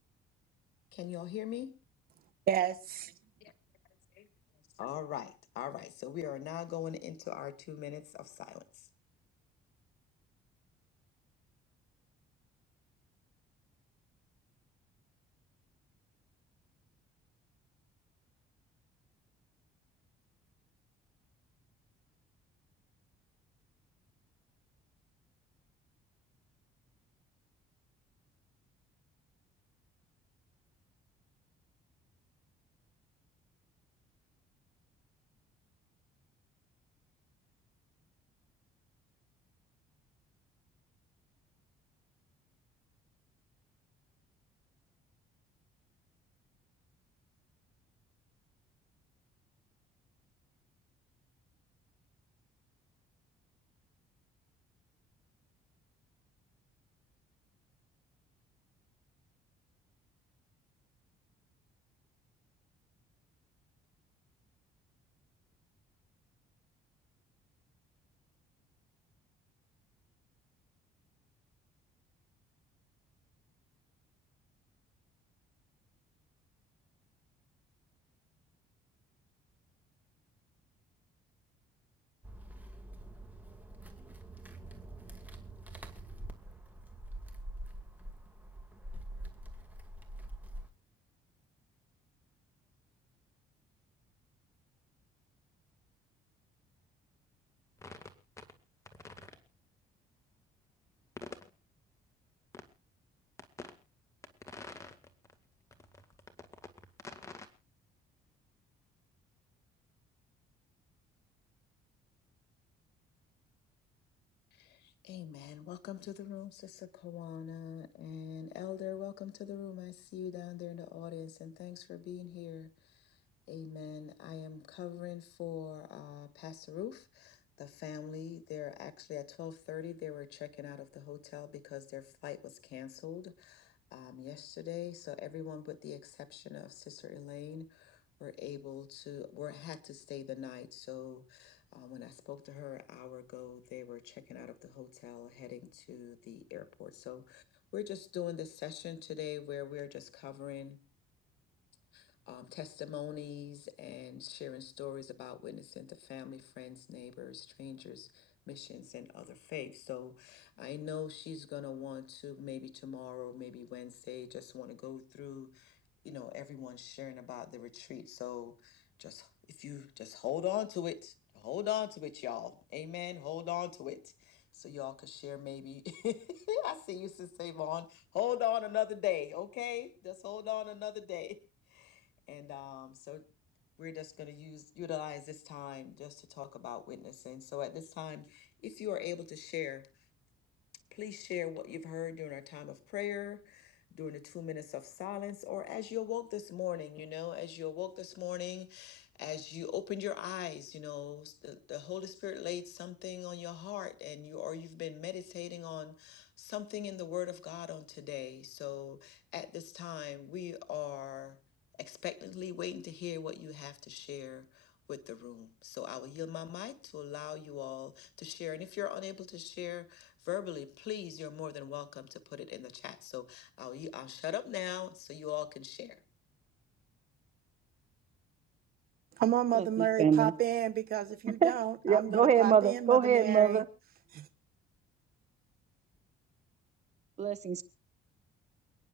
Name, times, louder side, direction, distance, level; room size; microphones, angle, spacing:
voice 1, 0.9-1.7 4.2-4.3 4.8-8.9 114.5-123.1 123.5-147.4 147.7-150.8 151.9-165.8 166.0-181.4 181.7-183.2 183.8-189.9 190.9-211.4 211.8-226.0, left 12 dB, 80° left, 1.6 m, -41 dB
voice 2, 2.5-3.0 229.2-233.6 234.1-234.2, right 12 dB, 60° right, 1.1 m, -31 dB
sound 1, 82.2-90.7, right 1 dB, 10° right, 2.4 m, -46 dB
sound 2, 97.8-98.6 98.9-99.4 101.2-101.5 102.5-102.6 103.4-103.8 104.2-105.3 105.7-107.5, left 3 dB, 15° left, 2.0 m, -48 dB
voice 3, 229.5-230.3 231.4-231.5 231.8-233.6 237.2-237.6, right 8 dB, 40° right, 1.2 m, -25 dB
29.0 x 10.0 x 2.5 m
cardioid pair, 110°, 17 cm